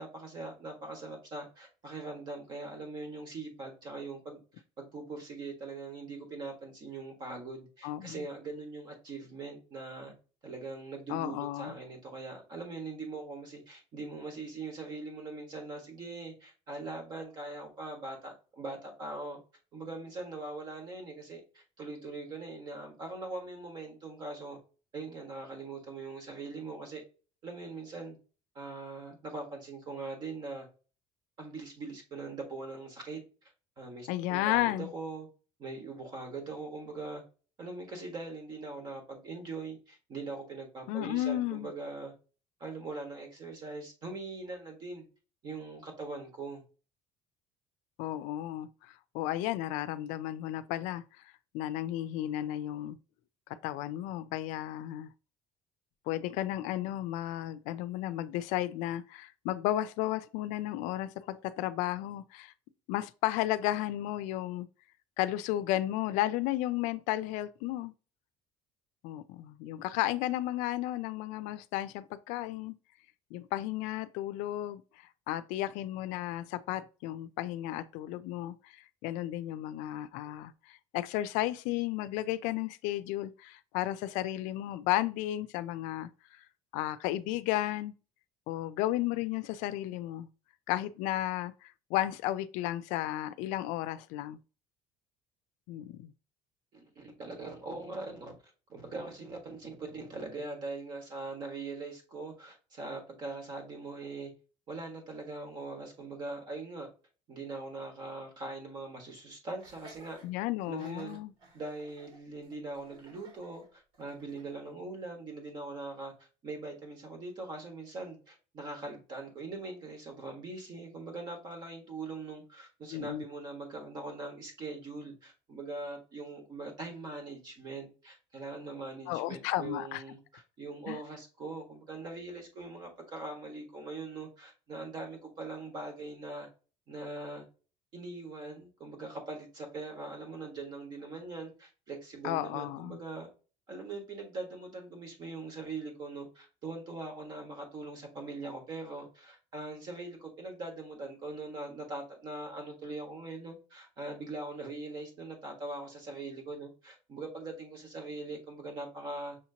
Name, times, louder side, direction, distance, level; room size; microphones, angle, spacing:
voice 1, 0.0-4.4 4.8-10.1 10.4-19.4 19.7-24.6 24.9-27.0 27.4-28.2 28.5-30.7 31.4-33.5 33.8-35.3 35.6-37.2 37.6-42.1 42.6-45.0 45.4-46.6 96.7-104.3 104.7-106.9 107.3-110.2 110.7-111.2 111.5-136.5 136.9-137.4 137.9-143.3 143.7-159.4, right 3 dB, 35° right, 1.5 m, -42 dB
voice 2, 7.8-8.2 11.1-11.7 34.1-34.9 40.9-41.7 48.0-51.0 51.5-53.0 53.6-55.1 56.1-62.5 62.9-64.7 65.2-67.9 69.0-72.7 73.3-86.4 86.7-87.9 88.5-90.3 90.7-94.4 95.7-96.1 110.2-111.3 122.9-123.2 129.1-130.0 130.9-131.0 142.2-143.0, left 14 dB, 90° left, 0.4 m, -33 dB
Laughter, 109.6-114.6, right 3 dB, 60° right, 2.2 m, -57 dB
6.3 x 2.9 x 2.8 m
cardioid pair, 175°, 13 cm